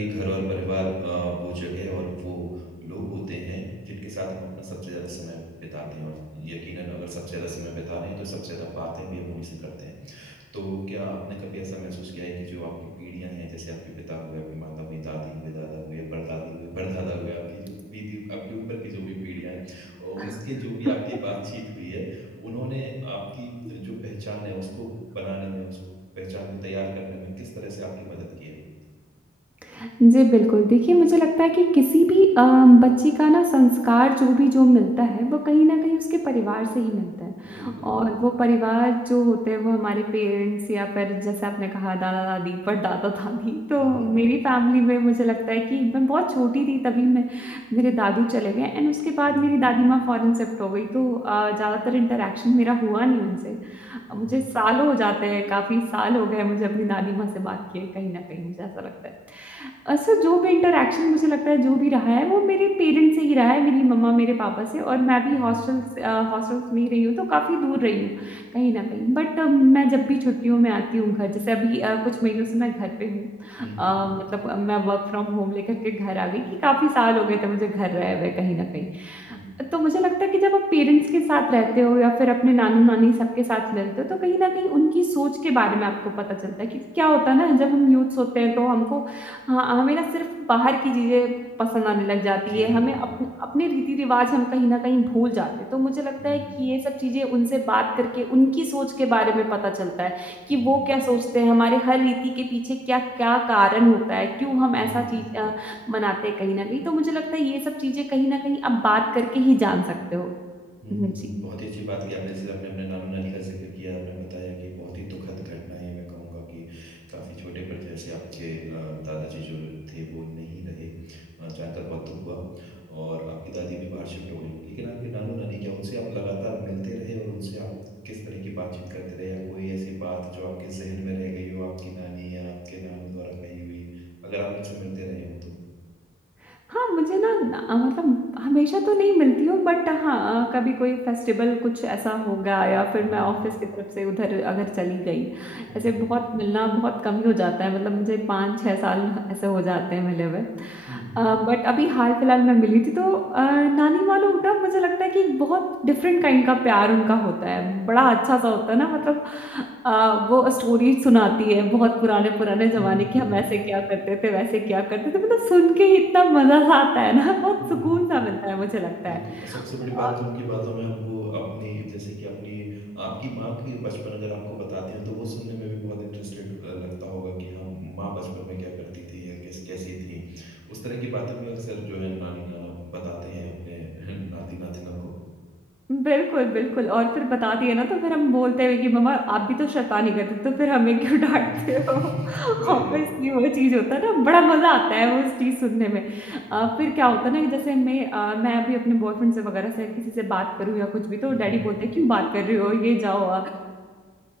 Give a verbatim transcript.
घर और परिवार अ, वो जगह और वो लोग होते हैं जिनके साथ हम अपना सबसे ज़्यादा समय बिताते हैं और यकीनन अगर सबसे ज़्यादा समय बिता रहे हैं तो सबसे ज़्यादा बातें भी हम उन्हीं से करते हैं। तो क्या आपने कभी ऐसा महसूस किया है कि जो आपकी पीढ़ियाँ हैं, जैसे आपके पिता हुए, आपकी माता हुई, दादी हुए, दादा हुए, परदादी हुए, परदादा हुए, आपकी जो बीती आपके ऊपर की जो भी पीढ़ियाँ हैं, और उनसे जो भी आपकी बातचीत हुई है, उन्होंने आपकी जो पहचान है उसको बनाने में, उस पहचान को तैयार करने में किस तरह से आपकी मदद की है? जी, बिल्कुल। देखिए, मुझे लगता है कि किसी भी अ, बच्चे का ना संस्कार जो भी जो मिलता है, वो कहीं न कहीं उसके परिवार से ही मिलता है। बिल्कुल। और वो परिवार जो होते हैं, वो हमारे पेरेंट्स या फिर जैसे आपने कहा दादा-दादी, परदादा-दादी। तो हुँ, हुँ। मेरी फैमिली में मुझे लगता है कि मैं बहुत छोटी थी तभी मैं मेरे दादू चले गए एंड उसके बाद मेरी दादी माँ फ़ॉरेन शिफ्ट हो गई, तो अ, ज़्यादातर इंटरैक्शन मेरा हुआ नहीं उनसे। अ, मुझे सालों हो जाते हैं, काफ़ी साल हो गए मुझे अपनी दादी माँ से बात किए कहीं न कहीं, मुझे ऐसा लगता है। अच्छा, जो भी इंटरैक्शन मुझे लगता है जो भी रहा है वो मेरे पेरेंट्स से ही रहा है, मेरी मम्मा, मेरे पापा से, और मैं भी हॉस्टल्स अ, हॉस्टल्स में ही रही हूँ तो काफ़ी दूर रही हूँ, कहीं न कहीं। बट मैं जब भी छुट्टियों में आती हूँ घर, जैसे अभी अ, कुछ महीनों से मैं घर पे हूँ। हुँ, हुँ। अ, मतलब अ, मैं वर्क फ्रॉम होम लेकर के घर आ गई कि काफ़ी साल हो गए थे मुझे घर रहे हुए कहीं न कहीं। हुँ, तो मुझे लगता है कि जब आप पेरेंट्स के साथ रहते हो या फिर अपने नानू-नानी सबके साथ मिलते हो, तो कहीं न कहीं उनकी सोच के बारे में आपको पता चलता है। क्योंकि क्या होता है ना, जब हम यूथ्स होते हैं तो हमको हाँ, हमें ना सिर्फ़ बाहर की चीज़ें पसंद आने लग जाती जी, है। हमें बिल्कुल। अप अपने रीति-रिवाज़ हम कहीं न कहीं भूल जाते हैं। तो मुझे लगता है हुँ, कि ये सब चीज़ें उनसे बात करके उनकी सोच के बारे में पता चलता है कि वो क्या सोचते हैं, हमारे हर रीति के पीछे क्या-क्या कारण होता है, क्यों हम ऐसा हुँ, चीज़ अ, मनाते हैं कहीं न कहीं। तो मुझे लगता है ये सब चीज़ें कहीं न कहीं आप बात करके ही जान सकते हो। हुँ, हुँ, जी। बहुत ही अच्छी बात की आपने, जैसे आपने अपने नाना-नानी का ज़िक्र किया, आपने बताया कि बहुत ही दुखद घटना है, मैं कहूँगा कि काफ़ी छोटे पर जैसे आपके अ, दादाजी जो थे वो नहीं रहे, अ, जानकर बहुत दुःख हुआ, और आपकी दादी भी बाहर शिफ्ट हो गई। लेकिन आपके नानू-नानी, क्या उनसे आप लगातार मिलते रहे और उनसे आप किस तरह की बातचीत करते रहे, या कोई ऐसी बात जो आपके ज़हन में रह गई हो आपकी नानी या आपके नानू द्वारा कही हुई, अगर आप उनसे मिलते रहे हों तो? हाँ, मुझे ना न अ, मतलब हमेशा तो नहीं मिलती हूँ, बट हाँ, कभी कोई फेस्टिवल कुछ ऐसा हो गया या फिर मैं हुँ, ऑफ़िस की तरफ से उधर अगर चली गई, ऐसे हुँ, बहुत मिलना बहुत कम ही हो जाता है, मतलब मुझे पाँच छह साल ऐसे हो जाते हैं मिले हुए। हुँ, अ, बट अभी हाल-फिलहाल मैं मिली थी तो अ, नानी वालों का मुझे लगता है कि बहुत डिफरेंट काइंड का प्यार उनका होता है, बड़ा अच्छा-सा होता है ना, मतलब अ, वो स्टोरी सुनाती है बहुत पुराने-पुराने ज़माने की, हम ऐसे क्या करते थे, वैसे क्या करते थे, मतलब सुन के ही इतना मज़ा आता है ना, बहुत हुँ, हुँ। सुकून-सा मिलता है मुझे लगता है। बिल्कुल, और सबसे बड़ी बात तो उनकी बातों में हमको अपनी, जैसे कि अपनी आपकी माँ की बचपन अगर आपको बताती हैं, तो वो सुनने में भी बहुत इंटरेस्टेड अ, लगता होगा कि हाँ, माँ बचपन में क्या करती थी या कैस कैसी थी। उस तरह की बातें भी अक्सर जो है नानी-नाना बताते हैं अपने नाती-नातिनों को। बिल्कुल, बिल्कुल, और फिर बताती है ना तो फिर हम बोलते हैं कि मम्मा आप भी तो शैतानी करते थे, तो फिर हमें क्यों डाँटते हो? वही, वही। ऑब्वियसली वो चीज़ होता है ना, बड़ा मज़ा आता है वो चीज़ सुनने में। अ, फिर क्या होता है ना कि जैसे मैं अ, मैं अभी अपने बॉयफ्रेंड से वगैरह से किसी से बात करूँ या कुछ भी, तो हुँ, डैडी हुँ। बोलते हैं क्यों बात कर रही हो? ये जाओ अ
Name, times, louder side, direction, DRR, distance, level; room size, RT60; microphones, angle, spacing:
voice 1, 0.0-13.8 14.1-25.8 26.2-28.6 37.4-37.9 43.8-44.1 49.2-49.5 54.1-54.4 65.3-65.6 73.6-73.9 79.3-79.5 92.4-93.1 96.2-96.4 100.5-100.8 104.7-105.1 110.8-127.7 128.0-135.5 143.0-143.3 145.7-146.0 150.9-151.1 162.7-163.4 167.6-168.0 169.0-185.1 191.3-192.3 192.5-193.0 196.5-196.7 201.3-201.6, right 1 dB, 80° right, -2 dB, 2.5 m, -33 dB
voice 2, 29.7-58.9 59.3-79.4 79.7-86.7 86.9-91.3 91.6-93.1 93.4-109.8 110.1-110.3 110.9-111.1 136.7-169.2 169.5-169.6 170.0-170.1 185.9-192.0 192.3-203.5, equal, 5° right, 2 dB, 0.4 m, -21 dB
14.5 x 8.2 x 2.3 m, 1.5 s
head